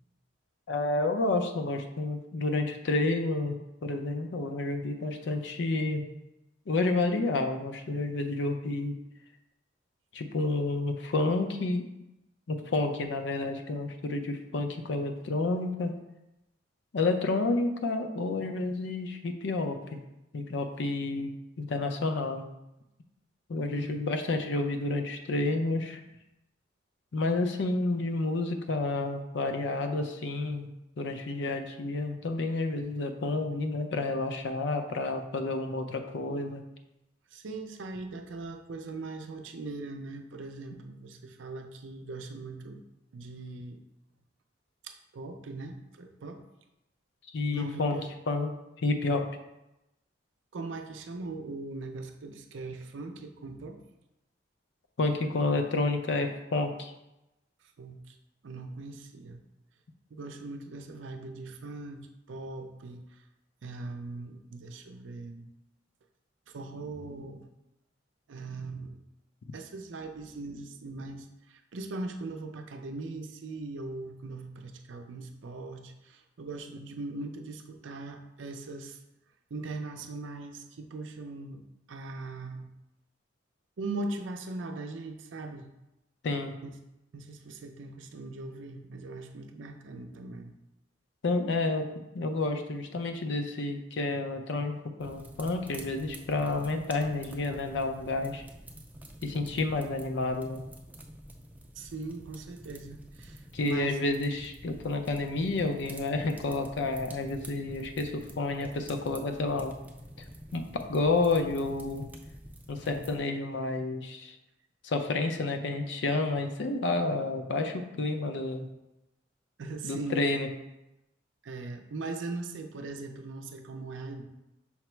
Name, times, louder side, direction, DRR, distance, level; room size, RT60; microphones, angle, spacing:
voice 1, 0.7-6.0 6.7-8.9 10.1-11.8 12.5-15.9 16.9-20.0 20.3-22.5 23.5-26.0 27.1-30.7 31.0-36.6 47.3-48.0 48.3-49.3 55.0-56.9 86.2-86.5 91.2-91.9 92.1-98.5 99.2-100.6 103.5-109.7 110.5-112.1 112.7-114.4 114.8-118.7 119.8-120.5, left 2 dB, 70° left, 6 dB, 0.5 m, -30 dB
voice 2, 23.7-24.1 37.3-42.8 43.1-43.8 44.8-46.4 47.5-48.1 50.5-53.8 57.8-58.2 58.4-59.4 60.1-63.2 63.6-65.4 66.5-67.4 68.3-69.0 69.5-79.0 79.5-81.6 81.9-82.7 83.8-85.7 86.6-86.7 87.1-90.5 101.8-104.0 119.6-120.3 121.4-124.2, right 3 dB, 85° right, 5 dB, 0.5 m, -40 dB
sound 1, 95.0-113.2, right 1 dB, 10° right, 0.4 m, -48 dB
5.7 x 2.0 x 4.4 m, 0.92 s
head